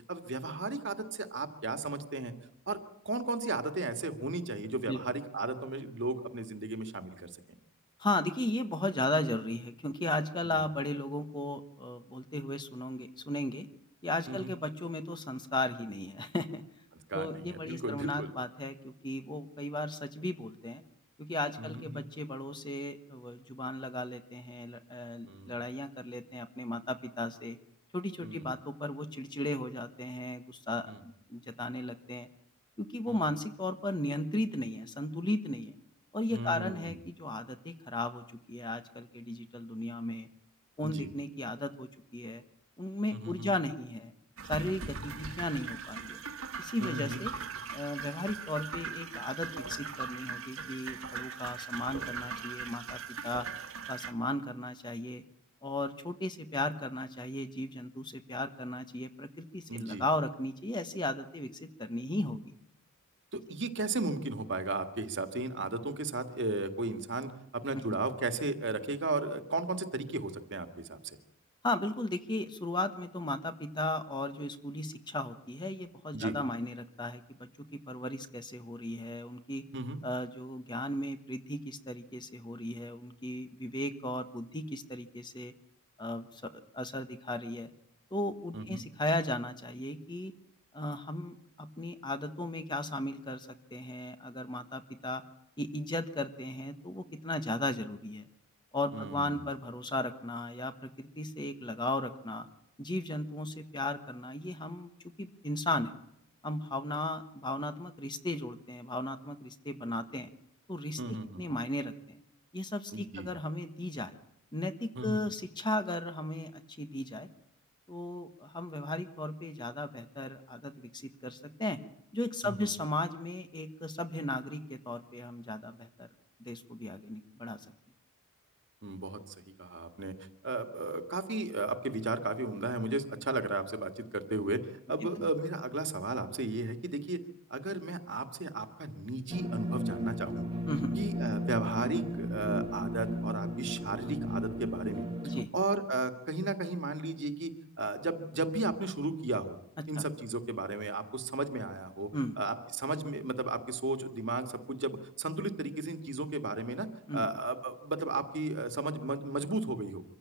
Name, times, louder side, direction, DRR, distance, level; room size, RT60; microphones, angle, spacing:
voice 1, 0.1-2.3 2.7-2.8 3.1-7.3 10.5-10.6 14.3-14.5 17.1-18.3 21.6-22.0 25.2-25.5 28.2-28.5 30.9-31.0 33.1-33.2 36.3-37.0 40.8-41.1 43.1-43.5 46.8-47.2 59.7-60.0 63.3-71.2 76.1-76.4 79.7-80.0 88.5-88.8 98.9-99.5 111.0-111.4 112.9-113.3 115.0-115.2 122.4-122.7 128.8-129.2 129.6-130.1 130.4-137.2 137.5-140.4 141.0-145.1 145.5-147.5 147.8-149.6 149.9-152.1 152.4-156.9 157.1-160.0, right 2 dB, 55° right, 9 dB, 1.8 m, -34 dB
voice 2, 8.0-13.7 14.0-16.6 17.1-20.8 21.2-27.6 27.9-32.3 32.8-35.7 36.1-40.3 40.8-42.4 42.8-44.1 44.5-46.2 46.6-47.3 47.7-53.5 53.9-55.2 55.6-62.4 67.7-67.8 71.6-79.6 80.0-85.5 86.0-87.7 88.1-90.3 90.7-95.2 95.6-98.3 98.7-102.5 102.8-104.9 105.2-105.9 106.4-110.3 110.7-112.2 112.5-114.2 114.5-117.3 117.9-121.8 122.1-126.1 126.4-127.6 135.2-135.3 140.7-141.0 145.2-145.5 152.1-152.3 157.1-157.3, left 1 dB, 20° left, 10 dB, 1.3 m, -36 dB
sound 1, 44.4-54.1, right 5 dB, 70° right, 1.7 m, -40 dB
sound 2, 139.3-145.5, equal, 25° right, 1.4 m, -35 dB
24.5 x 15.5 x 8.6 m, 0.80 s
head